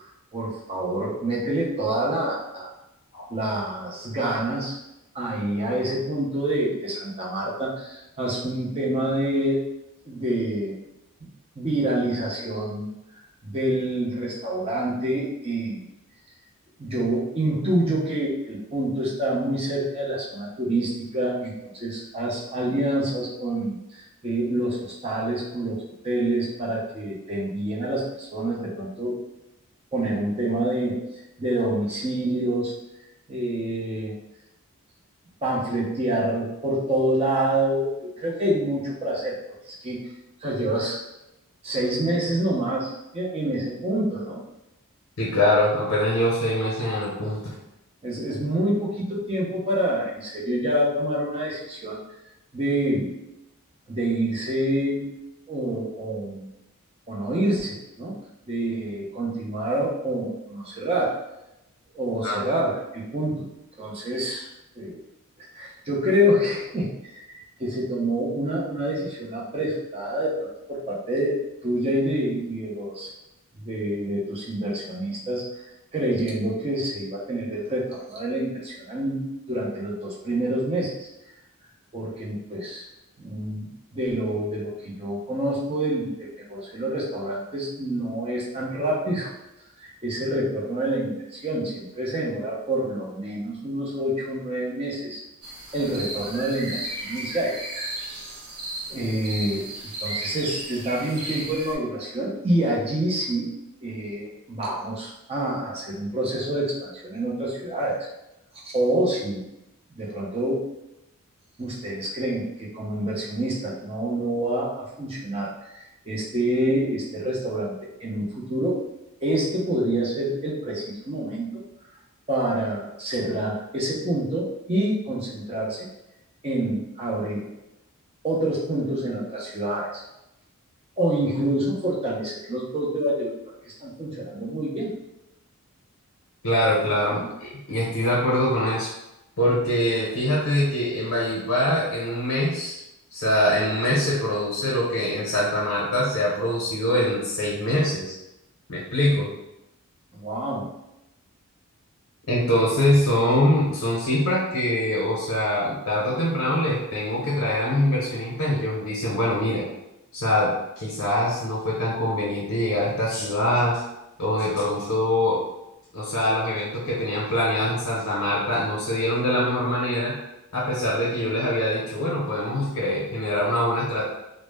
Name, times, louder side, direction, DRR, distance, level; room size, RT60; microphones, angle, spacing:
voice 1, 0.3-2.7 3.3-4.8 5.1-9.6 10.1-10.8 11.6-12.8 13.4-15.9 16.8-25.8 26.0-29.2 29.9-30.9 31.4-32.7 33.3-34.1 35.4-39.4 39.7-40.0 40.4-41.0 41.6-44.4 48.0-52.0 52.5-53.2 53.9-55.2 55.5-56.5 57.1-58.1 58.5-61.2 61.9-64.5 64.8-65.0 65.4-73.1 73.6-75.4 75.9-81.1 81.9-82.8 83.2-89.3 89.8-95.2 95.7-97.5 98.9-99.7 100.0-103.5 103.8-108.1 108.7-109.5 109.9-110.7 111.6-117.7 118.0-118.8 119.2-121.5 122.3-125.9 126.4-127.5 128.2-130.0 131.0-133.3 133.7-134.9 137.1-137.2 150.1-150.8, right 1 dB, 25° right, -4 dB, 0.5 m, -27 dB
voice 2, 45.2-47.5 62.2-62.4 136.4-138.9 139.4-142.8 143.1-148.2 148.7-149.3 152.3-159.6 160.1-163.8 164.2-165.4 165.9-170.1 170.5-174.0, left 1 dB, 75° left, -4 dB, 0.6 m, -23 dB
sound 1, 95.4-101.8, right 1 dB, 85° right, 0.6 m, -35 dB
2.0 x 2.0 x 3.2 m, 0.90 s
head